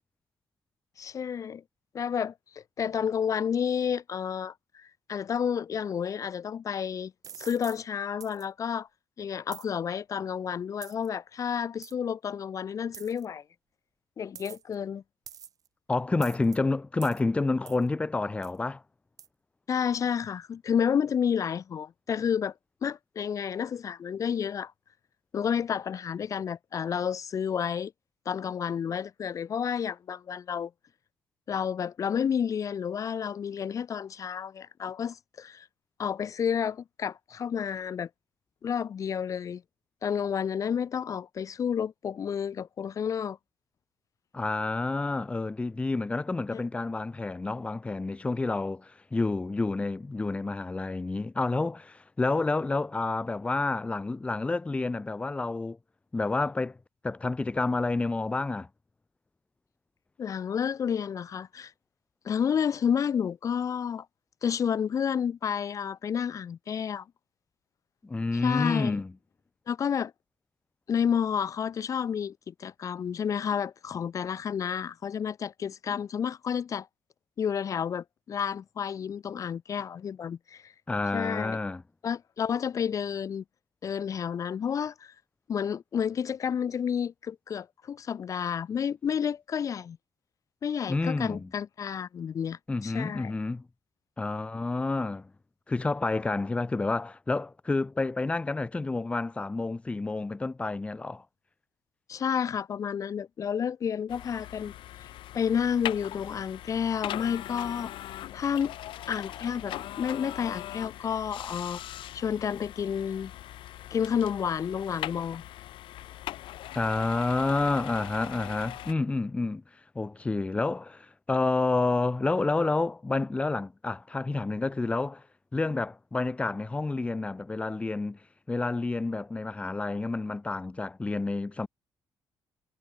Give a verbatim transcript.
ใช่ แล้วแบบ แต่ตอนกลางวันนี่ เอ่อ อาจจะต้อง อย่างหนูนี่อาจจะต้องไปซื้อตอนเช้าก่อน แล้วก็ ยังไง เอาเผื่อไว้ตอนกลางวันด้วย เพราะแบบถ้าไปสู้รบตอนกลางวันนี่น่าจะไม่ไหว เด็กเยอะเกิน อ๋อคือหมายถึงจำนวนคือหมายถึงจำนวนคนที่ไปต่อแถวเปล่าใช่ ใช่ค่ะ คือ ถึงแม้ว่ามันจะมีหลายหอ แต่คือแบบ ม ยังไงอะ นักศึกษามันก็เยอะอะ หนูก็เลยตัดปัญหาด้วยการแบบ อ่า เราซื้อไว้ตอนกลางวันไว้เผื่อเลย เพราะว่าอย่างบางวันเรา เราแบบเราไม่มีเรียน หรือว่าเรามีเรียนแค่ตอนเช้า เงี้ย เราก็ ส ออกไปซื้อแล้วก็กลับเข้ามาแบบรอบเดียวเลย ตอนกลางวันจะได้ไม่ต้องออกไปสู้รบปรบมือกับคนข้างนอก อ่าเออดีดีเหมือนกันนะก็เหมือนกับเป็นการวางแผนเนาะวางแผนในช่วงที่เราอยู่อยู่ในอยู่ในมหาลัยอย่างนี้อ้าวแล้วแล้วแล้วแล้วอ่าแบบว่าหลังหลังเลิกเรียนอ่ะแบบว่าเราแบบว่าไปแบบทำกิจกรรมอะไรในมอบ้างอ่ะหลังเลิกเรียนเหรอคะ หลังเลิกเรียนส่วนมากหนูก็จะชวนเพื่อนไป อ่า ไปนั่งอ่างแก้ว อืใช่ มแล้วก็แบบในมออะเขาจะชอบมีกิจกรรมใช่ไหมคะ แบบของแต่ละคณะเขาจะมาจัดกิจกรรม ส่วนมากเขาก็จะจัดอยู่แถวๆแบบลานควายยิ้มตรงอ่างแก้วอะพี่บอล อ่ใช่ าแล้วเราก็จะไปเดิน เดินแถวนั้น เพราะว่าเหมือน เหมือนกิจกรรมมันจะมีเกือบๆทุกสัปดาห์ ไม่ ไม่เล็กก็ใหญ่ ไม่ใหญ่อืมก็กลางกลางๆแบบเนี้ย อือหืใช่ ออือหืออ๋อคือชอบไปกันใช่ไหมคือแบบว่าแล้วคือไปไปนั่งกันตั้งแต่ช่วงชั่วโมงประมาณสามโมงสี่โมงเป็นต้นไปเงี้ยเหรอใช่ค่ะประมาณนั้นแบบเราเลิกเรียนก็พากันไปนั่งอยู่ตรงอ่างแก้วไม่ก็ถ้าอ่างแก้วแบบไม่ไม่ไปอ่างแก้วก็เออชวนกันไปกินกินขนมหวานตรงหลังมออ่าอ่าฮะอ่าฮะอืมอืมอืมโอเคแล้วเออแล้วแล้วแล้วบันแล้วหลังอ่ะถ้าพี่ถามหนึ่งก็คือแล้วเรื่องแบบบรรยากาศในห้องเรียนน่ะแบบเวลาเรียนเวลาเรียนแบบในมหาลัยเงี้ยมันมันต่างจากเรียนในส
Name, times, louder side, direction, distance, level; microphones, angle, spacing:
voice 1, 1.0-1.6 1.9-8.9 9.2-13.4 14.2-15.0 19.7-22.5 22.8-24.7 25.3-27.9 28.3-30.7 31.5-35.7 36.0-38.1 38.6-39.6 40.0-43.4 46.5-46.6 60.2-61.7 62.3-64.1 64.4-67.1 68.3-69.0 69.7-70.1 70.9-76.9 77.4-80.7 81.1-81.6 82.0-83.4 83.8-85.1 85.5-90.0 90.6-93.3 102.1-104.7 105.0-107.9 108.3-108.7 109.1-111.8 112.1-113.3 113.9-115.4, left 7 dB, 40° left, 1.7 m, -30 dB
sound 1, 7.2-7.8 8.2-8.4 9.5-9.7 10.8-11.1 11.8-11.9 12.9-13.2 14.3-14.7 15.3-15.7 16.2-16.6 17.0-17.2 17.7-17.8 18.4-18.6 19.2-19.3, right 8 dB, 45° right, 2.8 m, -45 dB
voice 2, 15.9-18.8 44.3-55.8 56.1-56.8 57.0-58.7 68.0-69.1 80.9-81.8 90.9-91.5 92.7-93.7 94.2-95.3 95.7-101.2 116.8-119.6 120.0-125.2 125.5-128.2 128.5-131.7, left 3 dB, 15° left, 1.7 m, -29 dB
sound 2, 104.1-118.9, left 14 dB, 90° left, 7.8 m, -41 dB
cardioid pair, 155°, 8 cm